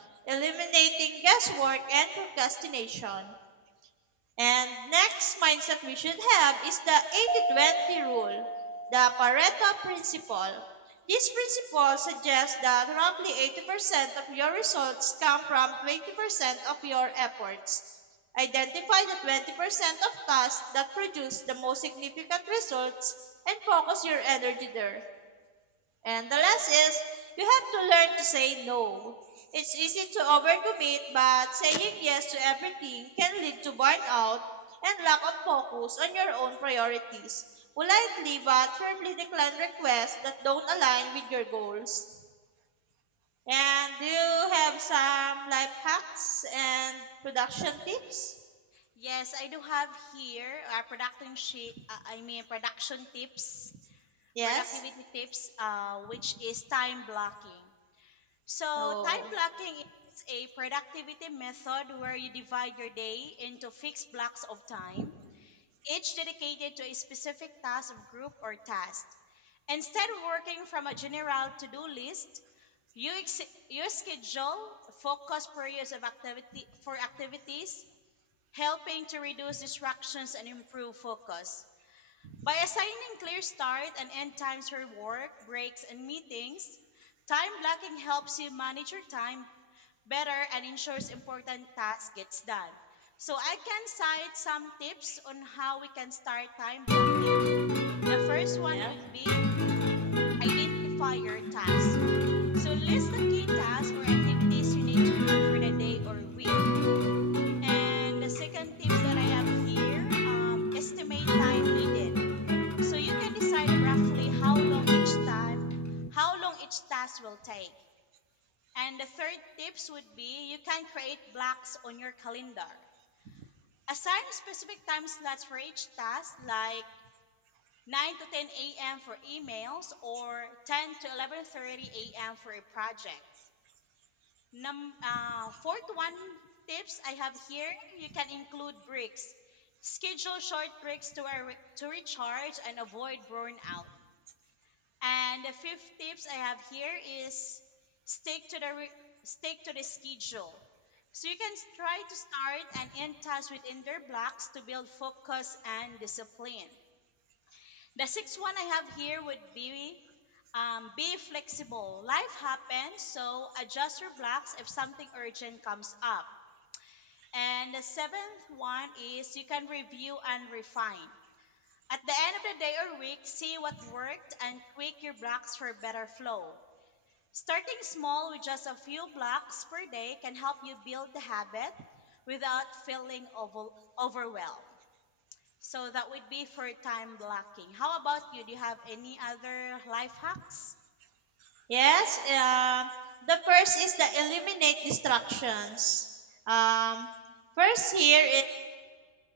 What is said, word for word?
eliminating guesswork and procrastination. And next mindset we should have is the eighty twenty rule, the Pareto principle. This principle suggests that roughly eighty percent of your results come from twenty percent of your efforts. Identify the twenty percent of tasks that produce the most significant results and focus your energy there. And the last is you have to learn to say no. It's easy to overcommit, but saying yes to everything can lead to burnout and lack of focus on your own priorities. Politely but firmly decline requests that don't align with your goals. And do you have some life hacks and production tips? Yes, I do have here uh, production shi- uh, I mean production tips, Yes? productivity tips, uh, which is time blocking. So, time Oh, blocking is a productivity method where you divide your day into fixed blocks of time, each dedicated to a specific task of group or task. Instead of working from a general to-do list, you ex- you schedule focus periods of activity for activities, helping to reduce distractions and improve focus. By assigning clear start and end times for work, breaks, and meetings, time blocking helps you manage your time better and ensures important tasks gets done. So I can cite some tips on how we can start time blocking. The first one yeah. would be identify your tasks. So list the key tasks or activities you need to do for the day or week. And the second tips that I have here, um, estimate time needed. So you can decide roughly how long each time, how long each task will take. And the third tips would be you can create blocks on your calendar. Assign specific time slots for each task, like nine to ten a m for emails or ten to eleven thirty a m for a project. Num- uh, fourth one tips I have here, you can include breaks. Schedule short breaks to, a re- to recharge and avoid burnout. And the fifth tips I have here is stick to the re- stick to the schedule. So you can s- try to start and end tasks within their blocks to build focus and discipline. The sixth one I have here would be um, be flexible. Life happens, so adjust your blocks if something urgent comes up. And the seventh one is you can review and refine. At the end of the day or week, see what worked and tweak your blocks for better flow. Starting small with just a few blocks per day can help you build the habit without feeling over- overwhelmed. So that would be for time blocking. How about you? Do you have any other life hacks? Yes, um, the first is the eliminate distractions. Um, first here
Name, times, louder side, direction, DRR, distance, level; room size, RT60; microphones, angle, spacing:
voice 1, 0.2-3.3 4.4-8.4 8.9-10.6 11.1-17.8 18.3-23.1 23.5-25.0 26.0-27.0 27.4-29.1 29.5-34.4 34.8-37.4 37.8-42.0 43.5-48.3 54.4-54.6 58.8-59.1 64.9-65.1 98.7-98.9 191.7-192.9 193.2-196.1 196.5-197.1 197.6-198.4, right 8 dB, 65° right, 9 dB, 1.5 m, -27 dB
Mallet percussion, 7.3-9.8, right 1 dB, 25° right, 0.6 m, -32 dB
voice 2, 49.0-53.7 54.4-57.7 58.0-58.1 58.5-59.8 60.3-65.1 65.4-65.6 65.8-69.0 69.7-72.2 73.0-74.7 75.0-77.8 78.5-81.6 81.9-82.1 82.4-86.7 87.0-89.4 89.8-92.8 93.2-97.5 98.1-99.5 100.4-106.5 107.6-112.1 112.8-115.7 116.1-117.7 118.7-122.8 123.9-126.8 127.9-133.2 134.5-136.4 136.7-139.3 139.8-143.9 145.0-147.6 148.1-148.9 149.2-150.6 151.1-156.7 157.5-160.0 160.5-166.2 166.8-171.1 171.9-176.6 177.3-181.7 182.3-183.7 184.0-184.6 185.6-190.7, left 8 dB, 70° left, 12 dB, 1.4 m, -37 dB
sound 1, 96.9-116.1, left 2 dB, 15° left, 0.7 m, -28 dB
29.5 x 27.0 x 4.2 m, 1.5 s
omnidirectional pair, 1.7 m